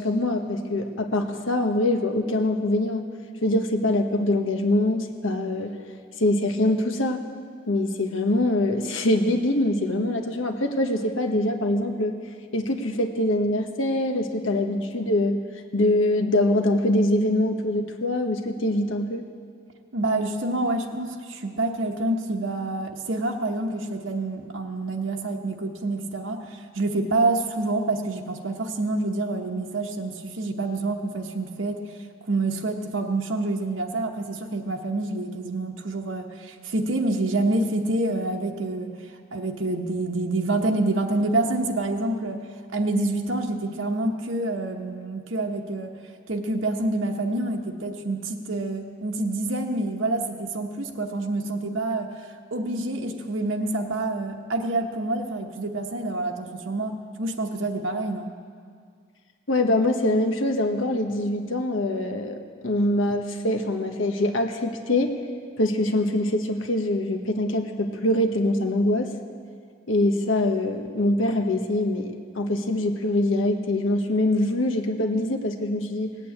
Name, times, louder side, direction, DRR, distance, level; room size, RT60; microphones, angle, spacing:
voice 1, 0.0-3.0 3.4-5.8 6.2-7.2 7.7-12.2 12.5-15.4 15.7-19.2 59.5-62.4 62.6-65.2 65.6-69.1 69.9-76.2, left 1 dB, 85° left, 5 dB, 1.4 m, -24 dB
voice 2, 19.9-31.8 32.3-42.4 42.7-45.9 46.3-58.3, right 2 dB, 85° right, 2 dB, 1.1 m, -27 dB
18.5 x 8.5 x 8.6 m, 2.2 s
head